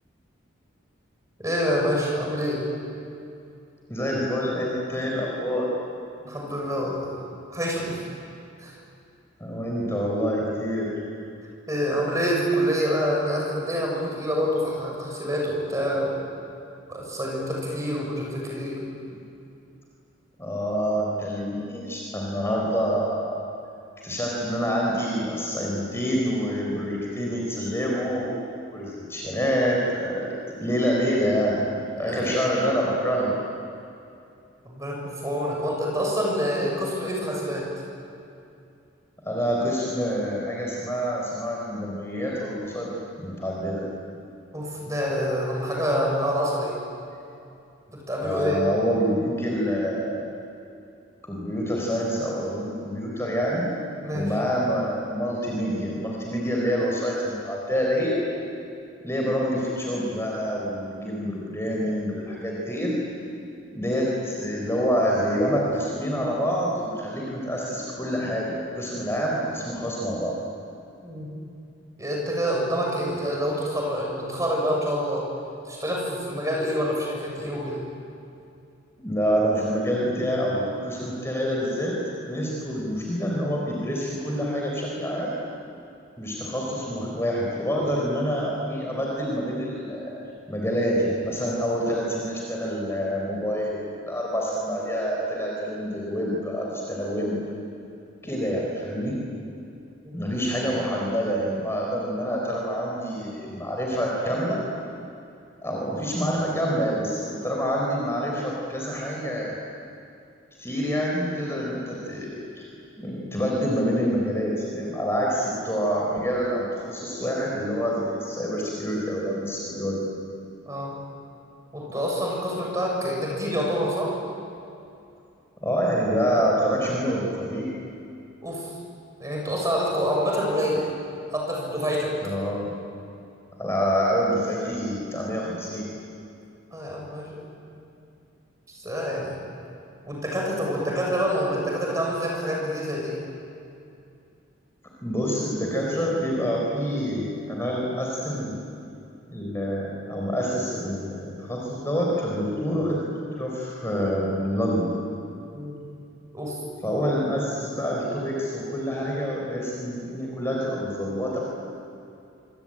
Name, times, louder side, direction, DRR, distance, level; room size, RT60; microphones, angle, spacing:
voice 1, 1.4-2.7 6.2-7.2 7.5-8.0 8.6-8.8 11.7-16.2 16.9-18.8 32.0-32.4 34.6-37.7 44.5-46.8 47.9-48.6 54.0-54.4 71.0-71.3 72.0-75.3 75.6-77.9 100.0-100.2 120.7-121.0 121.7-124.2 128.4-128.7 129.2-130.9 131.3-132.2 136.7-137.5 138.8-139.3 140.1-143.2 155.5-155.9 156.3-156.6, equal, 15° right, -2 dB, 7.1 m, -27 dB
voice 2, 3.9-5.7 9.4-10.9 20.4-23.3 24.0-28.5 28.7-31.7 32.0-33.3 39.3-42.9 43.2-43.8 48.2-50.2 51.3-53.7 54.1-58.2 59.0-63.0 63.7-70.3 79.0-82.0 82.3-85.3 86.2-90.1 90.5-93.8 94.1-97.4 98.2-99.2 100.1-104.6 105.6-109.7 110.6-112.7 113.0-120.0 125.6-127.8 132.2-132.7 133.6-135.9 145.0-148.6 149.3-154.9 156.8-161.4, equal, 15° left, -3 dB, 4.6 m, -27 dB
26.5 x 25.0 x 9.0 m, 2.6 s
head